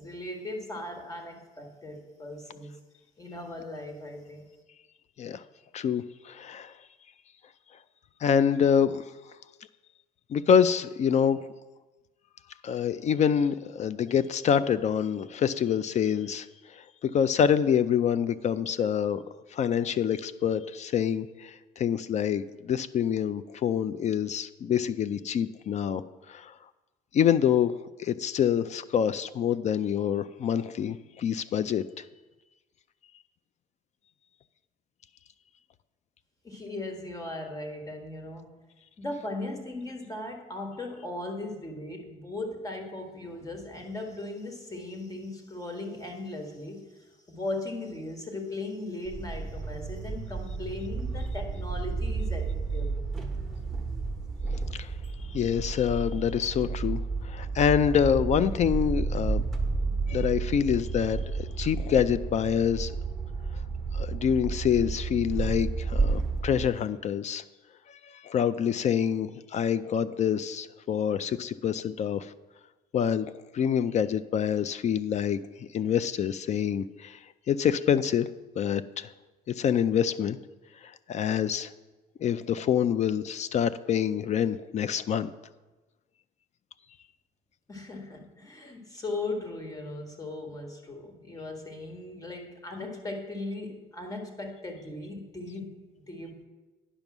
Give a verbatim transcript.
Relatives are unexpected persons in our life, I think. Yeah, true. And uh, because you know, uh, even uh, they get started on festival sales, because suddenly everyone becomes a financial expert, saying things like this premium phone is basically cheap now, even though it still costs more than your monthly piece budget. Yes, you are right. And you know, the funniest thing is that after all this debate, both type of users end up doing the same thing, scrolling endlessly, watching reels, replaying late night messages, and complaining that technology is addictive. Yes, uh, that is so true. And uh, one thing uh, that I feel is that cheap gadget buyers uh, during sales feel like uh, treasure hunters, proudly saying, I got this for sixty percent off, while premium gadget buyers feel like investors saying, it's expensive, but it's an investment, as if the phone will start paying rent next month. So true, you know, so much true. You are saying like unexpectedly, unexpectedly deep, deep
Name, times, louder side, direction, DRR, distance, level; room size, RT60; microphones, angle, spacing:
voice 1, 0.0-2.8 3.2-4.5 36.4-38.5 39.0-52.9 87.7-96.5, left 2 dB, 20° left, 3 dB, 1.6 m, -38 dB
voice 2, 5.7-6.7 8.2-9.1 10.3-11.5 12.6-19.2 19.5-26.5 27.1-27.7 28.0-32.0 54.7-54.9 55.3-59.4 60.1-63.0 63.9-67.4 67.9-72.3 72.9-73.3 73.5-77.2 77.5-78.3 78.6-79.1 79.6-80.4 80.8-81.7 82.2-85.3, left 8 dB, 45° left, 15 dB, 0.4 m, -26 dB
sound 1, 49.1-66.7, right 4 dB, ahead, 1.3 m, -31 dB
9.9 x 5.3 x 6.0 m, 1.2 s
cardioid pair, 110°, 17 cm